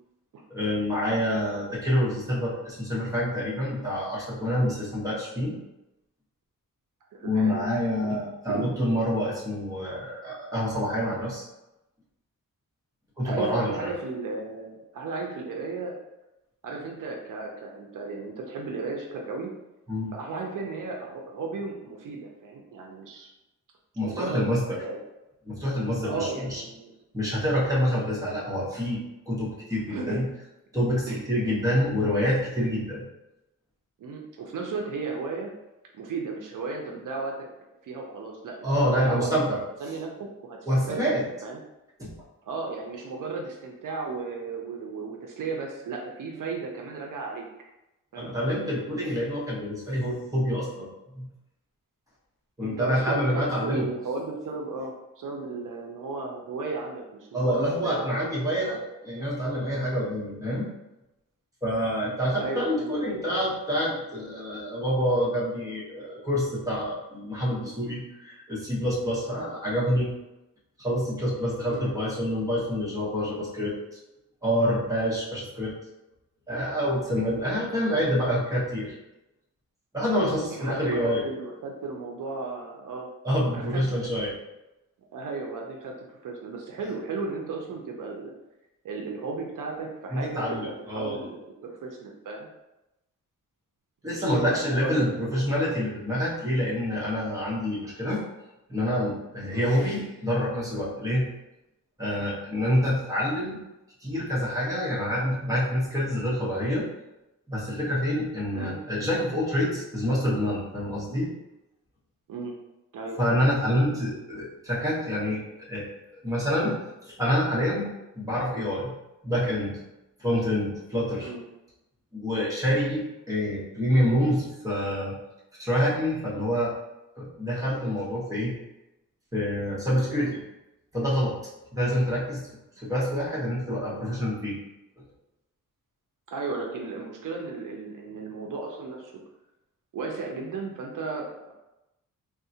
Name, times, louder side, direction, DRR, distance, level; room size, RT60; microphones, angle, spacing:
voice 1, 0.5-5.6 7.2-11.4 13.2-13.9 19.9-20.1 23.9-24.6 25.5-26.6 27.1-29.0 29.3-30.3 30.7-33.0 38.6-39.6 40.7-41.3 42.0-42.1 48.1-50.9 51.1-51.3 52.6-53.9 57.3-60.7 61.6-70.1 70.8-74.0 74.4-75.7 76.5-78.9 79.9-81.2 83.2-84.3 90.1-91.2 94.0-98.2 98.7-101.3 102.0-103.6 104.0-106.9 107.5-111.3 113.2-115.9 116.2-116.8 117.0-118.9 119.2-119.8 120.2-121.3 122.1-125.2 125.6-126.7 127.1-128.6 129.3-130.4 130.9-131.4 131.7-132.4 132.8-134.6, equal, 10° right, -6 dB, 0.9 m, -27 dB
voice 2, 7.1-7.6 8.0-8.1 8.5-8.7 13.2-16.0 16.6-19.5 20.1-23.3 24.0-25.0 26.0-26.9 29.9-30.2 31.1-31.2 34.0-35.5 35.9-37.3 37.8-39.3 39.8-41.0 41.4-41.6 42.4-47.4 48.1-48.3 52.6-58.2 58.6-58.8 62.3-62.9 71.7-71.9 77.2-77.3 80.5-83.1 83.5-83.8 85.1-88.3 88.8-92.5 94.0-95.8 99.5-99.7 102.6-102.8 108.5-108.8 112.3-112.5 112.9-113.2 121.2-121.4 130.1-130.3 136.3-139.2 139.9-141.5, right 4 dB, 70° right, 1 dB, 0.5 m, -35 dB
3.6 x 2.1 x 2.7 m, 0.94 s
wide cardioid pair, 140°, 33 cm